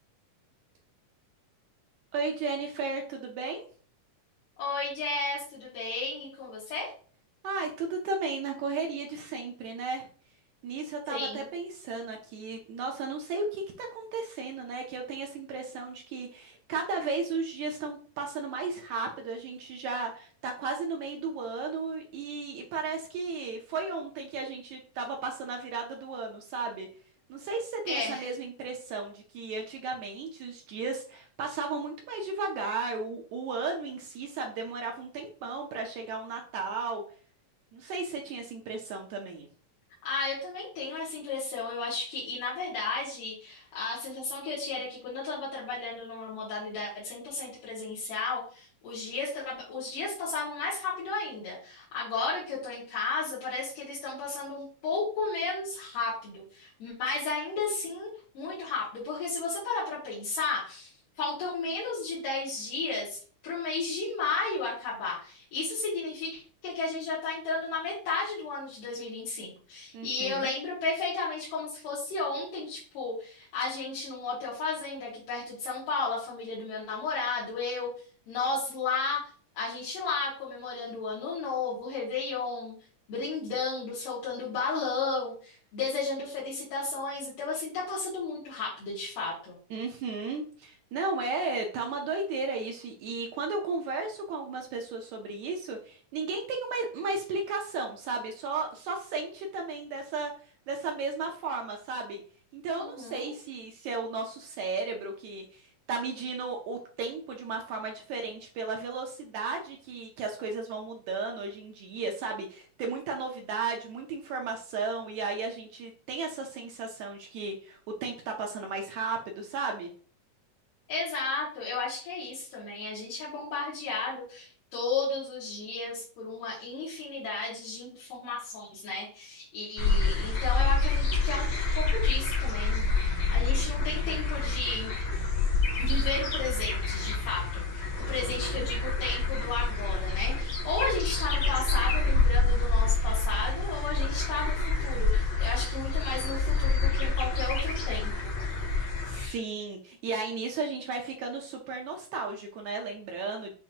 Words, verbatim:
Oi, Jennifer, tudo bem? Oi, Jess, tudo bem? E com você? Ai, tudo também, na correria de sempre, né? Nisso eu tava até Sim. pensando aqui, nossa, eu não sei o que que tá acontecendo, né? Que eu tenho essa impressão de que cada vez os dias estão passando mais rápido, a gente já tá quase no meio do ano e, e parece que foi ontem que a gente tava passando a virada do ano, sabe? Não sei se você tem essa É, mesma impressão de que antigamente os dias passavam muito mais devagar, o, o ano em si, sabe, demorava um tempão para chegar o Natal. Não sei se você tinha essa impressão também. ah, eu também tenho essa impressão. Eu acho que, e na verdade, a sensação que eu tinha era que quando eu estava trabalhando numa modalidade cem por cento presencial, os dias, tava- os dias passavam mais rápido ainda. Agora que eu estou em casa, parece que eles estão passando um pouco menos rápido, mas ainda assim muito rápido. Porque se você parar para pensar, faltam menos de dez dias para o mês de maio acabar. Isso significa que a gente já está entrando na metade do ano de dois mil e vinte e cinco. E eu Uhum. lembro perfeitamente como se fosse ontem, tipo, a gente num hotel fazenda aqui perto de São Paulo, a família do meu namorado, eu, nós lá, a gente lá comemorando o Ano Novo, o Réveillon, brindando, soltando balão, desejando felicitações. Então, assim, tá passando muito rápido, de fato. Uhum. Não, é, tá uma doideira isso. E, e quando eu converso com algumas pessoas sobre isso, ninguém tem uma, uma explicação, sabe? Só, só sente também dessa, dessa mesma forma, sabe? Então eu não sei Uhum. se, se é o nosso cérebro que tá medindo o tempo de uma forma diferente pela velocidade que, que as coisas vão mudando hoje em dia, sabe? Tem muita novidade, muita informação, e aí a gente tem essa sensação de que o tempo tá passando mais rápido, sabe? Exato, eu acho que é isso também. A gente é bombardeado todos os dias por uma infinidade de informações, né? E então eu acredito que é um pouco disso também. A gente não tem tempo de viver o presente, de fato. O presente que eu digo o tempo do agora, né? Ou a gente está no passado, lembrando do nosso passado, ou a gente está no futuro. Eu acho que muito mais no futuro do que em qualquer outro tempo. Sim, e aí nisso a gente vai ficando super nostálgico, né? Lembrando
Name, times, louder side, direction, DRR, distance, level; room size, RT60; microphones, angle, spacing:
voice 1, 2.1-3.6 7.4-10.1 10.6-26.9 27.3-37.0 37.7-39.5 69.9-70.5 89.7-100.3 100.7-102.2 102.5-119.9 138.0-138.7 149.0-153.5, right 4 dB, 75° right, 2 dB, 1.8 m, -34 dB
voice 2, 4.6-6.9 11.1-11.4 27.9-28.2 40.0-58.1 58.3-63.2 63.4-77.9 78.3-79.2 79.5-82.7 83.1-89.6 102.7-103.3 120.9-131.5 131.7-134.9 135.8-148.1 149.1-149.4, left 4 dB, 85° left, -8 dB, 3.1 m, -33 dB
Lakeside Sounds, 129.8-149.3, left 3 dB, 65° left, 1.8 m, -27 dB
7.1 x 2.6 x 2.8 m, 0.44 s
omnidirectional pair, 3.7 m